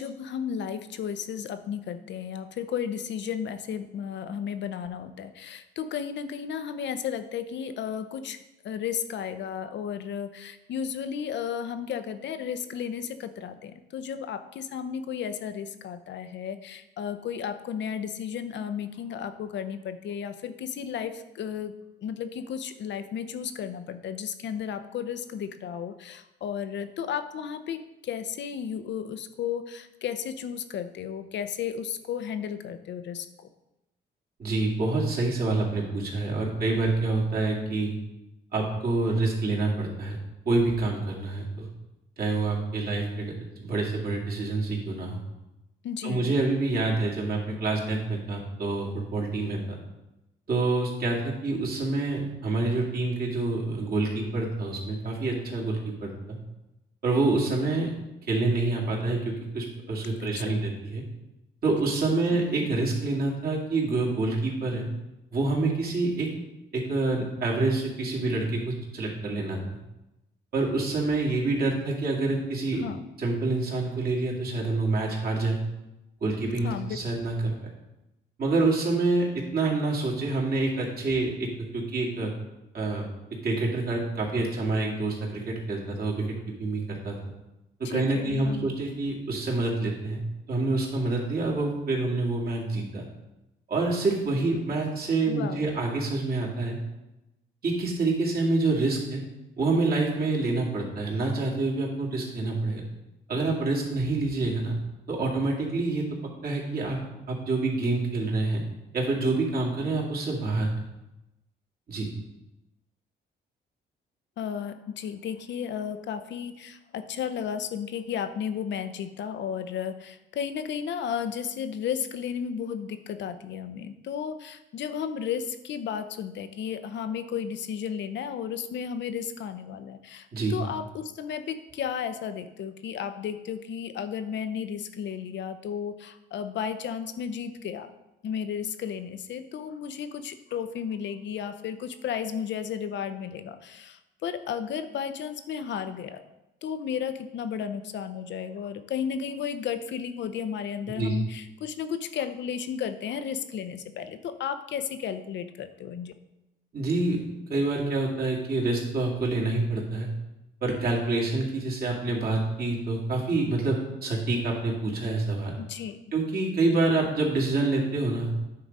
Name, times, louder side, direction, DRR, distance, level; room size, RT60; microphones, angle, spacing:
voice 1, 0.0-8.4 8.6-21.8 22.0-33.3 45.8-46.3 60.2-60.7 62.3-62.7 72.7-73.0 76.6-77.0 87.8-88.7 95.3-95.7 114.4-137.9 138.2-146.2 146.6-156.1 165.6-166.0, left 8 dB, 65° left, 11 dB, 0.6 m, -33 dB
voice 2, 34.4-37.9 38.5-40.2 40.5-41.7 42.2-45.2 46.0-49.8 50.5-56.4 57.0-57.9 58.3-61.0 61.6-64.9 65.3-66.3 66.7-69.6 70.5-72.9 73.2-75.6 76.2-77.5 78.4-82.3 82.7-83.0 83.4-87.2 87.8-90.2 90.5-93.1 93.7-96.8 97.6-99.2 99.6-102.9 103.3-104.8 105.1-106.1 106.4-107.0 107.3-108.6 108.9-110.7 111.9-112.1 130.3-130.5 151.0-151.1 156.7-157.2 157.5-160.1 160.6-165.6 166.1-168.3, right 3 dB, 50° right, -3 dB, 2.3 m, -27 dB
9.6 x 3.8 x 5.3 m, 0.95 s
cardioid pair, 90°, 20 cm